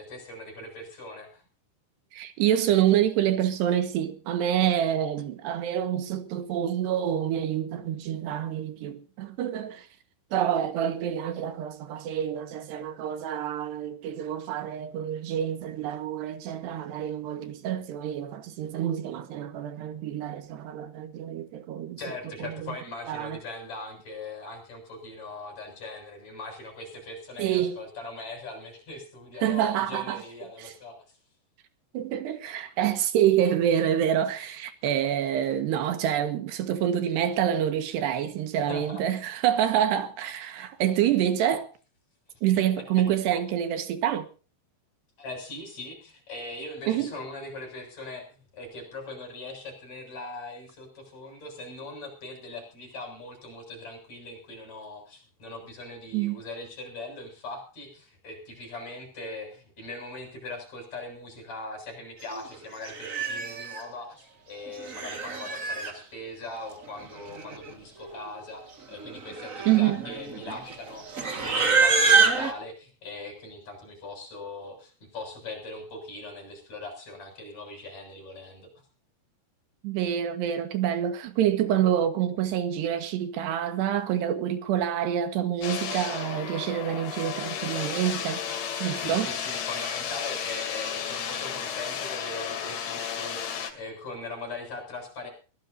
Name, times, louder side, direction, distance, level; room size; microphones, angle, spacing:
voice 1, 0.0-1.4 22.0-31.2 38.7-39.0 42.5-43.0 45.2-78.7 89.0-95.3, left 2 dB, 40° left, 8.9 m, -40 dB
voice 2, 2.1-9.9 10.3-22.0 22.4-22.8 23.1-23.4 27.4-27.8 29.4-30.2 30.6-30.7 31.9-41.7 42.4-44.3 46.9-47.1 56.1-56.4 69.7-70.1 79.8-88.4 88.8-89.3, right 10 dB, 85° right, 3.8 m, -27 dB
Livestock farm animals working animals, 62.3-62.5 62.8-63.8 64.7-65.9 67.0-67.1 67.3-67.7 68.0-68.3 68.9-72.5, right 4 dB, 55° right, 0.9 m, -26 dB
sound 1, 85.6-93.7, left 8 dB, 70° left, 4.2 m, -33 dB
22.0 x 18.5 x 2.8 m
omnidirectional pair, 4.7 m